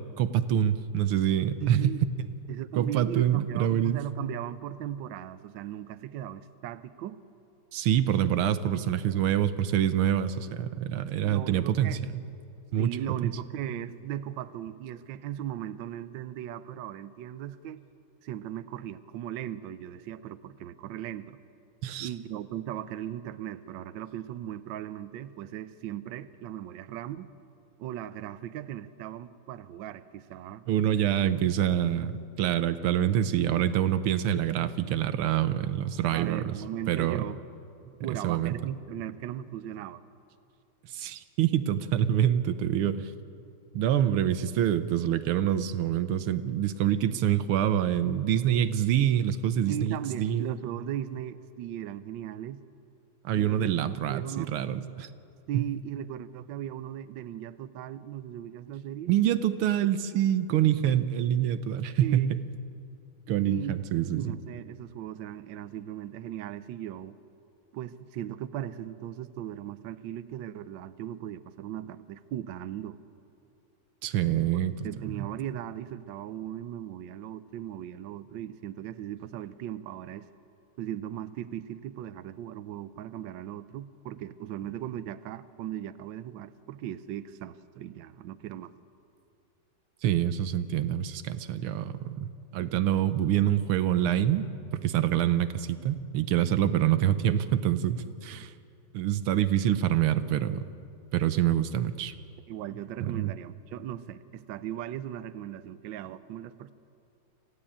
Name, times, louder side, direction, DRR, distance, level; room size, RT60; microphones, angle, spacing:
voice 1, 0.2-2.0 2.8-4.0 7.7-12.0 12.7-13.0 13.2-13.3 21.8-22.1 30.7-36.6 36.9-37.2 38.0-38.5 40.9-43.1 43.7-50.5 53.2-55.1 55.5-55.7 59.1-62.4 63.3-64.4 74.0-75.3 90.0-92.3 92.5-94.5 94.7-98.5 98.9-100.7 101.1-102.1 103.0-103.3, right 10 dB, 90° right, 12 dB, 1.7 m, -26 dB
voice 2, 1.6-2.0 2.5-7.2 8.2-8.3 11.2-12.0 12.8-17.8 18.2-21.4 22.0-27.3 27.8-30.7 31.4-31.5 36.1-37.4 37.8-40.0 49.7-52.6 53.3-53.7 54.1-54.6 55.5-59.1 62.0-62.3 63.5-63.8 64.1-67.2 67.7-73.0 74.8-80.3 80.8-88.7 98.3-98.5 102.5-106.7, right 11 dB, 70° right, 13 dB, 1.3 m, -38 dB
26.5 x 15.5 x 8.6 m, 2.6 s
omnidirectional pair, 2.3 m